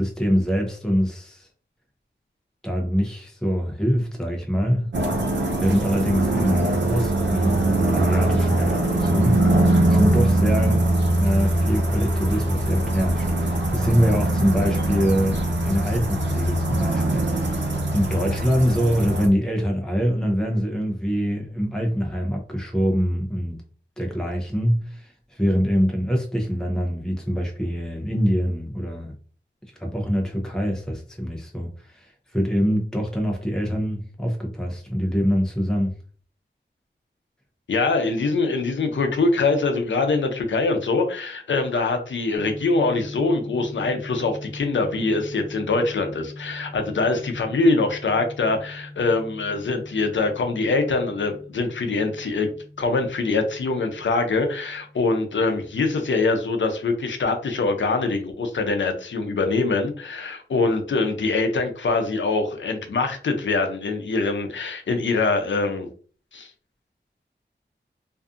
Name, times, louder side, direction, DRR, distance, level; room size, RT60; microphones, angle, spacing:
voice 1, 0.0-1.5 2.6-4.9 5.5-10.8 11.2-23.6 24.0-29.1 29.8-35.9, equal, 5° left, 1 dB, 0.6 m, -24 dB
sound 1, 4.9-19.3, right 1 dB, 80° right, 0.6 m, -22 dB
voice 2, 37.7-52.5 52.8-65.9 66.3-66.5, left 3 dB, 90° left, 5 dB, 0.5 m, -23 dB
sound 2, 42.4-55.8, left 1 dB, 75° left, 1.2 m, -42 dB
2.5 x 2.3 x 2.5 m, 0.43 s
wide cardioid pair, 60°, 19 cm